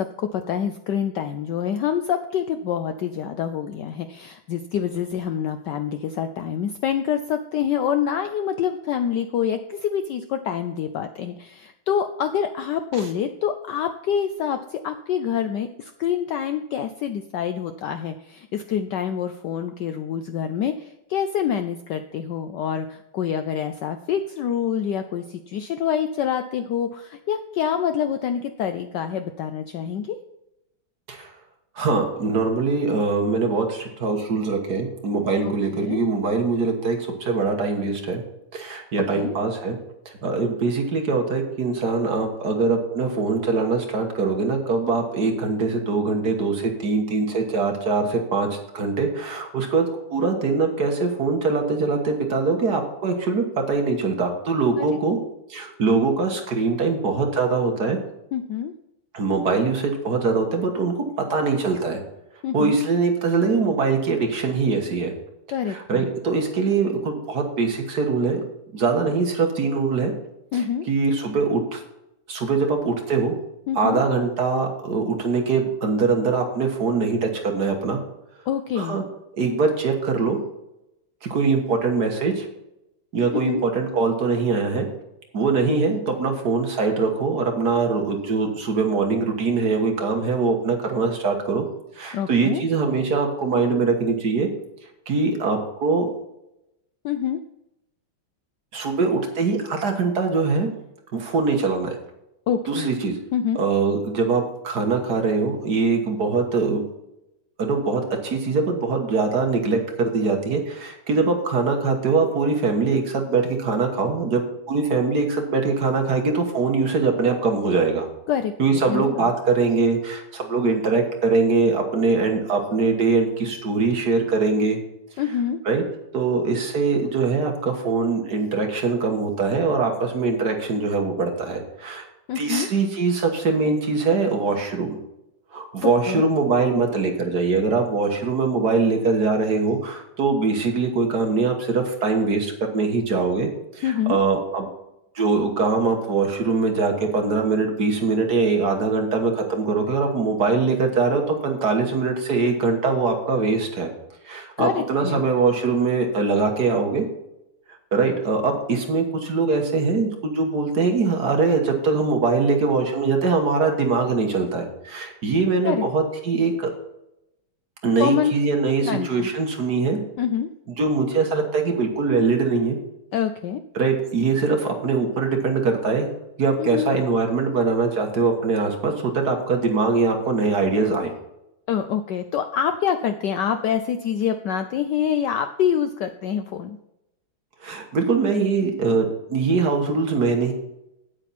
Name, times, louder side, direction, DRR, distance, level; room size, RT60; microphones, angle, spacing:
voice 1, 0.0-30.2 35.4-36.0 39.1-39.3 54.8-54.9 58.3-58.7 62.4-62.8 65.5-66.1 70.5-70.8 73.7-74.0 78.5-79.0 83.3-83.6 92.1-92.6 97.0-97.4 102.5-102.9 103.3-103.6 118.3-119.3 125.2-125.6 132.3-132.7 135.8-136.3 143.8-144.2 154.6-155.2 165.6-165.8 168.0-168.3 168.8-169.3 170.2-170.5 173.1-173.6 176.6-177.0 181.7-186.8, left 8 dB, 75° left, 8 dB, 1.0 m, -26 dB
voice 2, 31.8-38.2 38.5-39.8 40.2-48.5 48.7-55.2 55.5-58.0 59.1-60.9 61.3-62.0 62.5-65.1 65.7-68.4 68.7-70.1 70.5-71.8 72.3-73.4 73.8-78.0 78.8-79.0 79.4-80.4 81.3-82.5 83.1-84.9 85.3-91.7 92.0-94.5 95.1-96.1 98.7-100.7 101.1-102.0 102.7-103.2 103.6-106.8 107.6-114.4 114.7-118.1 118.6-124.8 125.7-125.8 126.1-132.1 132.4-135.0 135.5-143.5 143.8-144.7 145.2-153.9 154.2-157.1 157.9-166.7 167.8-170.1 170.8-172.8 173.8-176.1 176.4-181.1 187.6-190.5, right 4 dB, 50° right, 3 dB, 1.8 m, -22 dB
9.1 x 8.7 x 4.2 m, 0.86 s
omnidirectional pair, 2.4 m